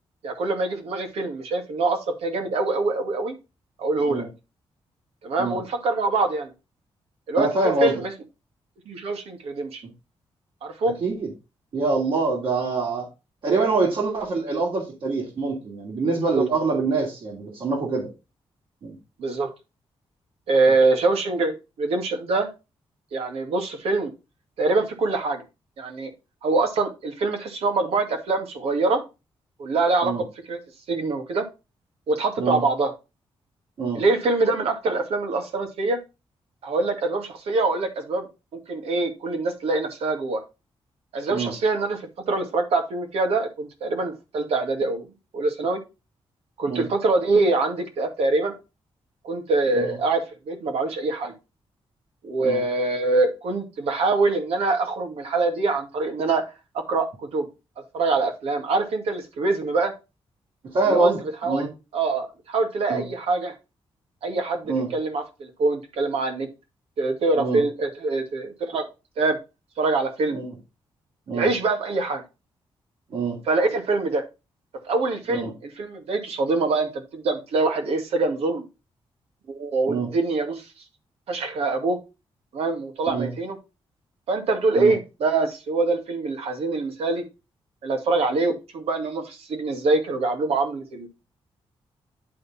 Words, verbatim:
يعني كل ما يجي في دماغي فيلم شايف ان هو اثر فيها جامد قوي قوي قوي قوي اقوله لك. تمام. مم. ونفكر مع بعض يعني. انا الوقت في فاهم فيلم قصدك. اسمه اسمه شاوشنك ريديمشن، عارفه؟ اكيد. يا الله، ده تقريبا هو يتصنف ال- الافضل في التاريخ ممكن، يعني بالنسبه بالظبط لاغلب الناس يعني بتصنفه كده. بالظبط. آه شاوشنك ريديمشن ده يعني بص فيلم تقريبا فيه كل حاجه. يعني هو اصلا الفيلم تحس ان هو مجموعه افلام صغيره كلها لها علاقه مم. بفكره السجن وكده واتحطت مع مم. بعضها. مم. ليه الفيلم ده من اكتر الافلام اللي اثرت فيا؟ هقول لك اسباب شخصيه واقول لك اسباب ممكن ايه كل الناس تلاقي نفسها جواها. اسباب مم. شخصيه ان انا في الفتره اللي اتفرجت على الفيلم فيها ده كنت تقريبا في ثالثه اعدادي او اولى ثانوي. كنت مم. الفتره دي عندي اكتئاب تقريبا. كنت آه، مم. قاعد في البيت ما بعملش اي حاجه، مم. وكنت بحاول ان انا اخرج من الحاله دي عن طريق ان انا اقرا كتب، اتفرج على افلام. عارف انت الاسكيبيزم بقى، اللي فاهم هو انت قصدك. بتحاول مم. اه بتحاول تلاقي مم. اي حاجه، اي حد مم. تتكلم معاه في التليفون، تتكلم معاه على النت، ت- تقرا مم. فيلم، ت- ت- تقرا كتاب، تتفرج على فيلم، مم. تعيش مم. بقى في اي حاجه. مم. فلقيت الفيلم ده. ففي اول الفيلم مم. الفيلم بدايته صادمه بقى. انت بتبدا بتلاقي واحد ايه السجن ظلم مم. والدنيا بص فشخ ابوه، تمام، وطلع مم. ميتينه. فانت بتقول مم. ايه بس هو ده الفيلم الحزين المثالي اللي هتفرج عليه، وبتشوف بقى ان هم في السجن ازاي كانوا بيعاملوه معامله ال-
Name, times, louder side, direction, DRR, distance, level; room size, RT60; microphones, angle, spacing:
voice 1, 0.2-3.4 3.8-4.2 5.2-6.5 7.3-7.5 7.8-8.1 8.9-9.8 10.6-10.9 16.3-16.4 19.2-19.5 20.5-22.5 23.1-24.1 24.6-25.4 25.8-26.1 26.4-29.0 29.6-30.6 30.9-31.4 32.1-32.9 33.9-36.0 36.6-38.3 38.7-40.4 41.1-45.1 45.3-45.8 46.6-48.5 49.2-50.2 50.5-51.3 52.2-56.4 56.7-57.5 57.9-59.9 60.9-61.1 61.4-61.6 61.9-63.5 64.2-66.5 67.0-68.9 69.2-69.4 69.8-70.4 71.3-72.2 73.5-74.2 74.9-78.6 79.5-80.7 81.3-82.0 82.5-83.6 84.3-87.2 87.8-91.1, right 3 dB, 90° right, 4 dB, 2.1 m, -24 dB
voice 2, 7.3-7.9 11.0-11.3 11.7-13.1 13.4-18.1 18.8-19.0 30.0-30.2 32.4-32.6 33.8-34.0 41.3-41.5 46.7-46.8 49.7-50.0 52.4-52.6 60.7-61.7 62.9-63.0 64.6-64.9 67.4-67.6 70.3-70.6 71.3-71.5 73.1-73.4 75.3-75.5 79.9-80.1 83.1-83.3 84.7-84.9, right 3 dB, 60° right, -2 dB, 2.9 m, -25 dB
11.0 x 4.0 x 4.2 m, 0.27 s
wide cardioid pair, 160°, 10 cm